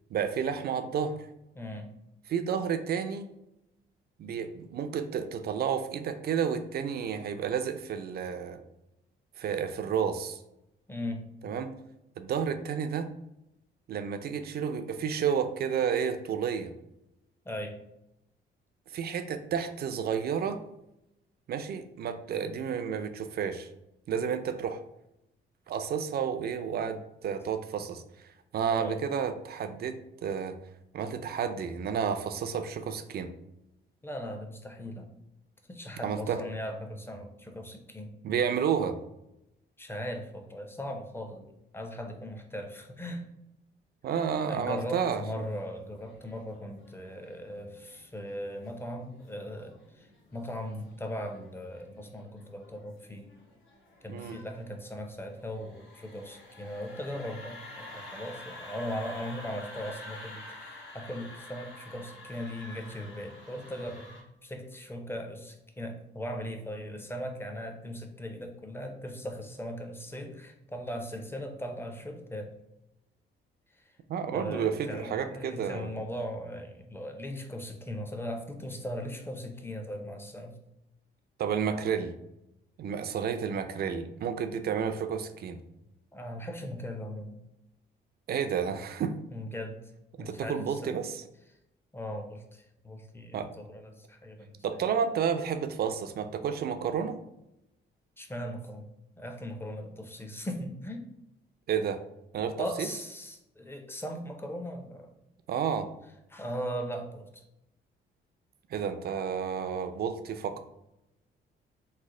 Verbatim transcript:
بقى في لحم على الظهر. امم. في ظهر تاني بي ممكن ت- تطلعه في ايدك كده، والتاني هيبقى لازق في ال في, في الراس. امم. تمام. الظهر التاني ده لما تيجي تشيله بيبقى فيه شوك كده، ايه، طولية. ايوه. في حتة تحت صغيرة، ماشي، ما بت... دي ما ما بتشوفهاش. لازم انت تروح قصصها وايه، وقاعد تقعد تفصص. انا قبل اه. كده اتحديت، آه، عملت تحدي ان انا افصصها بشوكة وسكين. لا لا، ده مستحيلة. مفيش حد أصلا عملتها. يعرف ياكل سمك بشوكة وسكين. بيعملوها. مش عارف والله، صعب خالص دي. عايز حد يكون محترف. اه، اه، جربت عملتها. مرة جربت مرة كنت آه، في مطعم آه، مطعم تبع المصنع اللي كنت بتدرب فيه. كان في مم. الأكل كان سمك ساعتها وشوكة وسكينة. قلت أجرب بقى خلاص يعني. أنا ما- أنا عمري ما عملتها أصلا. آكل آكل سمك بشوكة وسكينة دي مجتش في بالي. قلت أجرب، مسكت الشوكة والسكينة وأعمل إيه طيب؟ السمك يعني تمسك كده بإيدك كلها، تفسخ السمكة نصين، تطلع السلسلة، تطلع الشوك. اه، برضه بيبقى آه، في كان حاجات كان كده. الموضوع يعني اللي هو ليه شوكة وسكينة أصلا. أنا فضلت مستغرب ليه شوكة وسكينة طيب مع السمك. طب الماكريل، الم- صينية الماكريل ممكن دي تعملها بشوكة وسكين؟ أنا ما بحبش المكان اللي عموما. ايه ده؟ بجد. انت مش بتاكل عارف بولتي السبب. بس؟ اه، بولتي. بولتي اه. تعتبر ألذ حاجة طب بالنسبة لي. طالما انت بقى بتحب تفصص، ما بتاكلش مكرونة؟ اشمعنى المكرونة؟ أكل المكرونة بالتفصيص. ايه ده، من غير اه، تفصيص؟ س- إيه، سمك مكرونة ولا؟ اه. اه لا برضه. ايه ده، انت بولتي فقط؟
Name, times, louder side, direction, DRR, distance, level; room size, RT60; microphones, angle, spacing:
voice 1, 0.1-1.2 2.3-3.3 4.2-8.6 9.4-10.4 11.4-11.7 12.2-13.1 13.9-16.7 18.9-20.6 21.5-23.7 24.1-24.8 25.7-28.0 28.5-30.6 30.9-33.3 36.0-36.4 38.2-39.0 44.0-45.2 54.1-54.4 74.1-75.9 81.4-82.1 82.8-85.6 88.3-89.1 90.2-91.2 93.3-93.5 94.6-97.2 101.7-102.0 102.3-102.9 105.5-105.9 108.7-110.6, right 7 dB, 50° right, 9 dB, 0.4 m, -31 dB
voice 2, 1.5-2.0 10.9-11.3 17.4-17.8 28.7-29.0 34.0-35.1 35.7-38.1 39.8-41.5 41.7-43.2 44.4-53.3 54.0-72.5 74.3-80.6 86.1-87.4 89.3-89.8 90.2-90.9 91.9-94.6 98.2-98.9 99.2-101.1 102.6-105.1 106.3-107.4, equal, 10° left, 4 dB, 0.5 m, -39 dB
sound 1, 45.3-64.2, left 2 dB, 80° left, 0.9 m, -49 dB
3.2 x 2.1 x 3.6 m, 0.87 s
cardioid pair, 90°, 20 cm